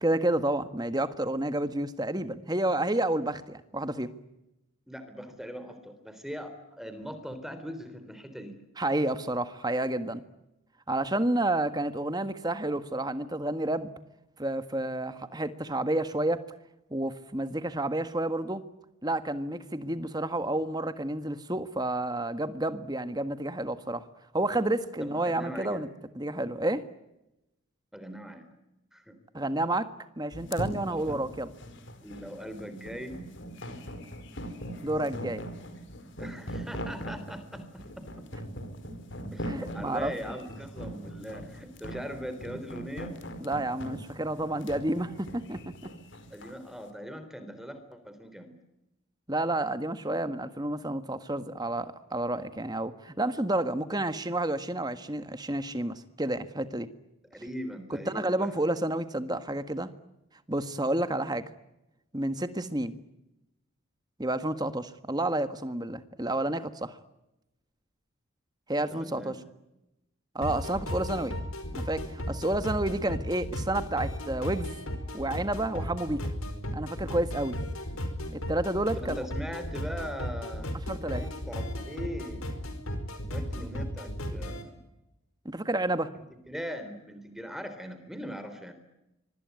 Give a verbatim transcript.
كده كده طبعا، ما هي دي اكتر اغنيه جابت فيوز تقريبا، هي هي او البخت يعني واحده فيهم. لا البخت تقريبا افضل، بس هي النطه بتاعت ويجز كانت من الحته دي. حقيقه بصراحه، حقيقه جدا، علشان آه، كانت اغنيه ميكسها حلو بصراحه، ان انت تغني راب في في حته شعبيه شويه وفي مزيكا شعبيه شويه برضو. لا كان ميكس جديد بصراحه، واول مره كان ينزل السوق، فجاب جاب يعني جاب نتيجه حلوه بصراحه. هو خد ريسك ان طب ما هو تغنيها يعمل معايا كده كده، وكانت نتيجه حلوه. ايه؟ بغنيها معايا. اغنيها معاك؟ ماشي، انت غني وانا هقول وراك، يلا. لو قلبك جاي. دورك جاي. ما على الرايق يا عم، اعرفش. قسما بالله انت مش عارف بقى كلمات الاغنيه. لا يا عم مش فاكرها طبعا، دي قديمه. قديمه اه، تقريبا كانت داخله لك في ألفين كام. لا لا قديمه شويه، من ألفين مثلا وتسعتاشر ز- على على رايك يعني، او لا مش الدرجه، ممكن ألفين وواحد وعشرين او عشرين ألفين وعشرين مثلا كده يعني، في الحته دي. تقريبا كنت انا تقريبا غالبا في اولى ثانوي، تصدق حاجه كده. بص هقول لك على حاجه، من ست سنين يبقى ألفين وتسعتاشر، الله عليا قسما بالله الاولانيه كانت صح، هي طب ألفين وتسعتاشر. ازاي؟ اه اصل انا كنت في اولى ثانوي، انا فاكر، اصل اولى ثانوي دي كانت ايه، السنه بتاعت ويجز وعنبه وحمو بيكا، انا فاكر كويس قوي، الثلاثه دولت فانت كانوا سمعت بقى الاغنيه عشرة آلاف. بتاعت ايه؟ سمعت الاغنيه بتاعت انت فاكر عنبه؟ بنت الجيران. بنت الجيران، عارف عنب؟ مين اللي ما يعرفش عنب؟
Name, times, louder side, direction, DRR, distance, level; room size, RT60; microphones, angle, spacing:
voice 1, 0.0-4.1 8.8-10.2 10.9-13.9 14.4-16.5 16.9-18.6 19.0-24.0 24.3-25.9 26.1-26.9 29.3-29.9 30.2-31.5 34.8-35.4 39.4-40.1 43.4-45.6 49.3-56.9 58.1-59.9 60.5-61.4 62.1-63.0 64.2-67.0 68.7-69.4 70.3-71.3 71.7-74.7 75.1-76.2 76.7-77.6 78.3-79.3 80.9-81.2 85.4-86.1, right 1 dB, 20° right, 10 dB, 1.6 m, -30 dB
voice 2, 4.9-8.6 25.0-25.9 27.9-28.5 28.9-29.2 30.8-31.2 32.0-33.2 36.2-38.3 39.3-43.2 46.3-48.5 57.3-58.7 68.8-69.5 71.0-71.3 78.9-82.4 83.3-84.8 86.4-88.7, equal, ahead, 10 dB, 3.7 m, -40 dB
sound 1, 30.3-46.6, equal, 55° left, 4.8 m, -40 dB
sound 2, 70.4-84.6, equal, 75° left, 5.1 m, -35 dB
25.0 x 24.5 x 9.6 m, 0.91 s
head